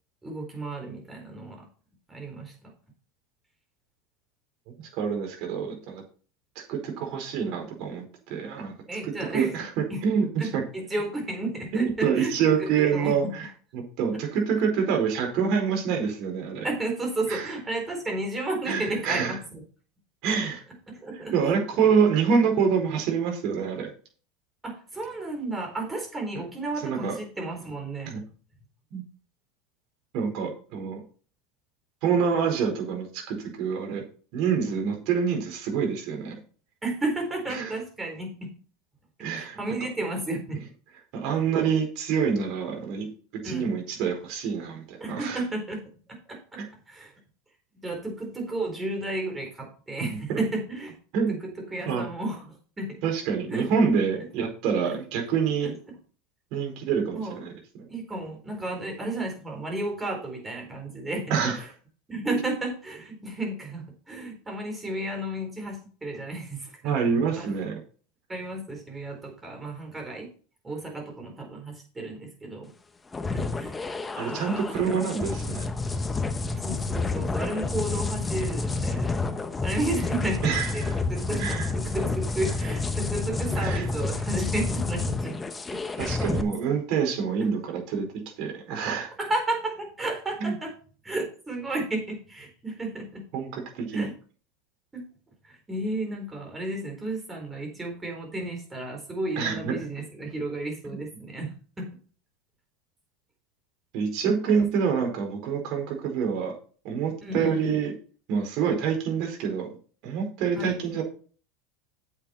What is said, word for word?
動き回るみたいなのはありました。話変わるんですけど、なんかトゥクトゥク欲しいなとか思ってて、あなんかえ、じゃあね、いちおくえんで。いちおくえんの、でもトゥクトゥクって多分ひゃくまんえんもしないですよね、あれ。そうそうそう。あれ確かにじゅうまんぐらいで買えます。でもあれ、こう日本の公道も走りますよね、あれ。あ、そうなんだ。あ、確かに沖縄とか走ってますもんね。なんか、でも、東南アジアとかのトゥクトゥク、あれ、人数、乗ってる人数すごいですよね。確かに。はみ出てますよね。あんなに強いなら、うちにもいちだい欲しいな、みたいな。じゃあ、トゥクトゥクをじゅうだいぐらい買って、トゥクトゥク屋さんも。確かに、日本でやったら逆に人気出るかもしれないですね。いいかも。なんか、あれじゃないですか、ほら、マリオカートみたいな感じで。なんか、たまに渋谷の道走ってるじゃないですか。あ、いますね。わかります？渋谷とか、まあ、繁華街、大阪とかも多分走ってるんですけど。ちゃんと車なんですね。そうそう、あれも公道走れるんですね。あれみたいな感じで、トゥクトゥクトゥクトゥクサービスを始めたらしい。確かにもう運転手もインドから連れてきて。すごい。本格的な。えー、なんかあれですね、トシさんがいちおくえんを手にしたら、すごいいろんなビジネスが広がりそうですね。いちおくえんってでもなんか僕の感覚では、思ったより、まあすごい大金ですけど、思ったより大金じゃ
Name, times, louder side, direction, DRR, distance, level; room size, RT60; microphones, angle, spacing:
voice 1, 0.2-1.6 2.1-2.7 8.9-9.5 9.9-10.0 10.4-13.3 16.6-19.6 21.0-21.3 24.6-28.1 36.8-38.5 39.4-40.6 43.4-43.7 45.0-45.8 46.3-46.6 46.9-47.1 47.8-51.0 51.3-52.9 53.5-53.7 54.8-55.0 55.6-55.7 57.1-57.4 57.9-61.4 62.1-67.0 67.4-67.5 68.3-70.3 70.6-72.7 73.3-73.7 74.3-74.9 76.6-79.1 79.6-80.8 81.1-81.4 81.9-85.3 86.2-86.3 89.2-90.7 91.0-93.2 93.9-94.1 94.9-95.0 95.4-101.9 104.6-104.7 107.2-107.6 110.5-110.8, right 2 dB, 10° right, 2 dB, 4.4 m, -32 dB
voice 2, 4.7-6.0 6.5-8.0 8.3-8.7 9.3-10.6 11.7-13.5 13.7-16.7 17.3-17.5 18.6-19.4 20.2-20.6 21.1-23.9 26.8-27.2 28.1-28.2 28.9-29.0 30.1-31.0 32.0-34.0 34.3-36.3 37.5-37.7 39.2-39.8 41.1-43.1 43.4-45.4 46.6-46.7 50.3-50.4 51.1-51.4 51.9-52.1 53.0-55.7 56.5-57.5 57.8-57.9 61.3-61.6 66.8-67.8 74.2-75.7 80.4-80.9 81.4-81.7 83.5-83.9 86.0-88.1 88.4-89.1 90.4-90.5 93.3-94.1 99.4-99.8 103.9-106.6 106.8-107.9 108.3-109.7 110.0-111.0, right 6 dB, 50° right, 2 dB, 4.6 m, -26 dB
sound 1, 73.1-86.4, left 3 dB, 10° left, 1.0 m, -29 dB
9.0 x 8.2 x 4.4 m, 0.41 s
supercardioid pair, 150°, 0 cm